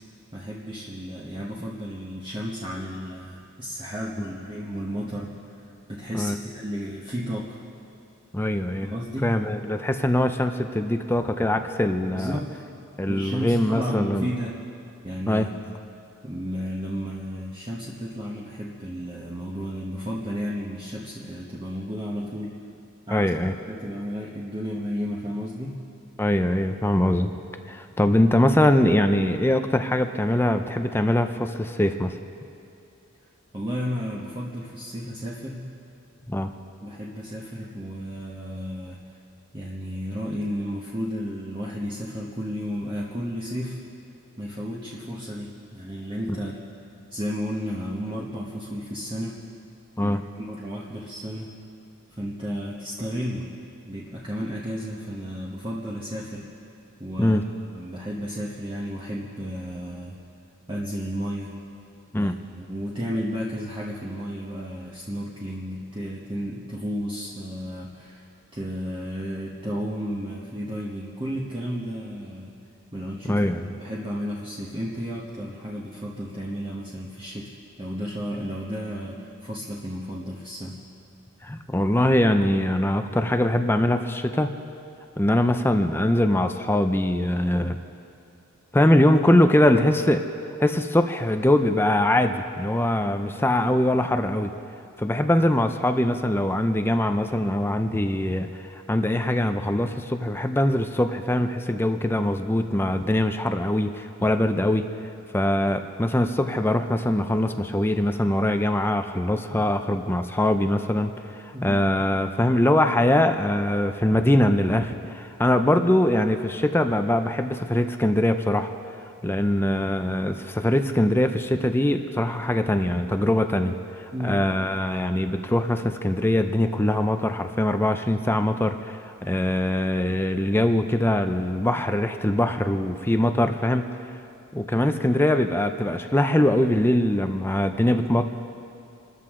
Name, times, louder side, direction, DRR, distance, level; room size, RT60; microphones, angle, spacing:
voice 1, 0.3-5.3 5.9-7.6 8.8-9.3 12.1-12.5 13.1-14.6 15.0-15.5 16.2-22.6 23.1-23.3 23.7-25.8 33.5-35.6 36.8-39.0 39.5-43.8 44.4-46.6 47.1-49.4 50.0-51.5 52.1-53.5 53.8-56.5 57.0-57.4 57.7-60.2 60.7-61.6 62.2-72.5 72.9-77.5 77.8-80.8 93.0-93.1 111.5-111.8 124.1-124.4, equal, 20° right, -5 dB, 1.3 m, -33 dB
voice 2, 8.3-8.9 9.2-12.4 13.0-14.3 15.3-15.6 23.1-23.5 26.2-27.3 27.7-32.1 36.3-36.5 50.0-50.2 57.2-57.4 62.1-62.3 73.3-73.7 81.4-84.5 85.2-87.8 88.7-90.2 90.6-94.5 95.0-104.9 105.3-118.7 119.2-133.9 134.5-138.3, left 1 dB, 10° left, 7 dB, 0.6 m, -22 dB
27.5 x 13.5 x 3.8 m, 2.6 s
head